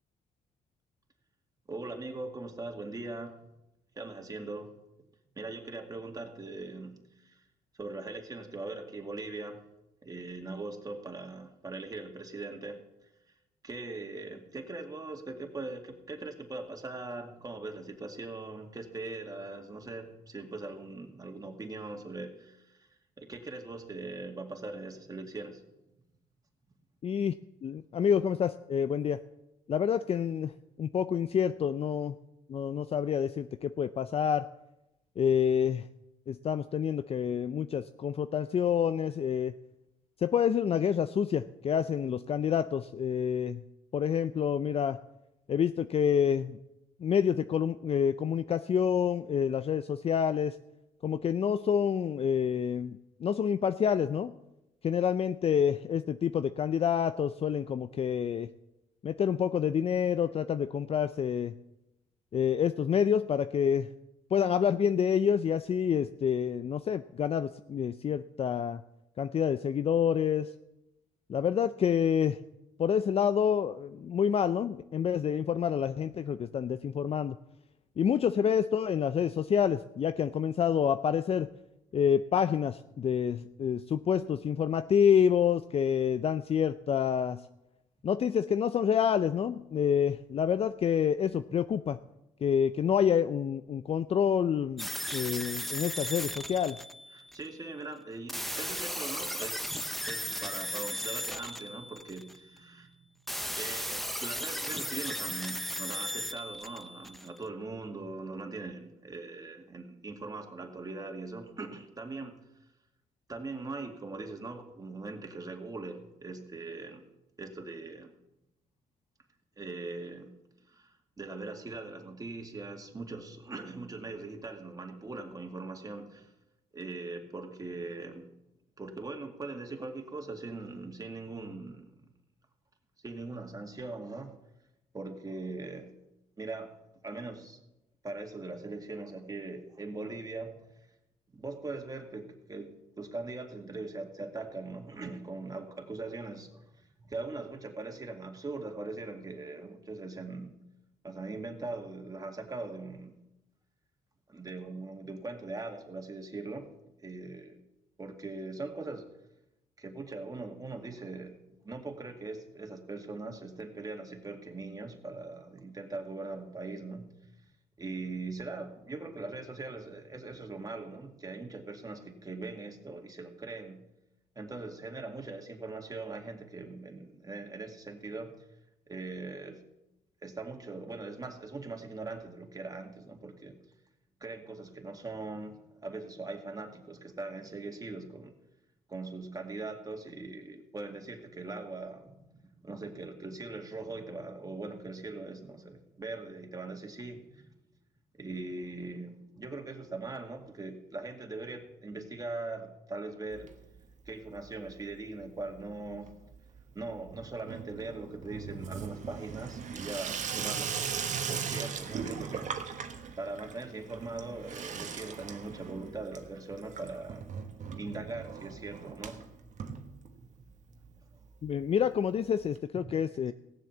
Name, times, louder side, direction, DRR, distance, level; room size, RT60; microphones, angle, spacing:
voice 1, 1.7-3.5 4.0-4.7 5.4-7.4 7.8-9.6 10.0-12.8 13.6-22.9 23.2-25.6 97.1-103.1 103.5-112.4 113.3-117.0 117.4-118.1 119.6-120.3 120.7-126.3 126.7-128.3 128.8-132.1 133.0-134.3 134.9-135.9 136.4-137.6 138.0-140.7 141.3-150.6 151.0-153.2 154.3-156.7 157.0-157.6 158.0-159.1 159.8-161.4 161.6-167.5 167.8-173.8 174.4-178.4 178.9-179.6 180.2-183.6 184.2-188.3 188.9-197.5 198.2-203.5 204.1-206.1 206.7-211.0 211.3-212.5 213.2-217.3 217.8-219.3 220.2-221.0 222.8-222.9 223.3-223.4, right 3 dB, 25° right, 3 dB, 2.2 m, -41 dB
voice 2, 27.0-27.3 27.6-29.2 29.7-30.5 30.8-32.2 32.5-34.5 35.2-35.9 36.3-39.5 40.2-43.6 43.9-45.0 45.5-46.6 47.0-50.6 51.0-54.3 54.8-58.5 59.0-61.5 62.3-63.9 64.3-68.8 69.2-70.5 71.3-72.4 72.8-77.4 78.0-81.5 81.9-87.4 88.0-92.0 92.4-96.8 221.4-223.3, left 8 dB, 45° left, 12 dB, 0.5 m, -28 dB
sound 1, 94.8-97.5 98.3-102.4 103.3-107.4, equal, ahead, 0.8 m, -36 dB
Water tap faucet / Sink (filling or washing), 203.3-204.1 204.3-204.9 205.2-220.5 220.8-220.9 221.1-221.2 221.4-221.5 222.5-222.6, right 7 dB, 60° right, 1.4 m, -39 dB
16.5 x 7.6 x 7.2 m, 0.91 s
cardioid pair, 75°, 14 cm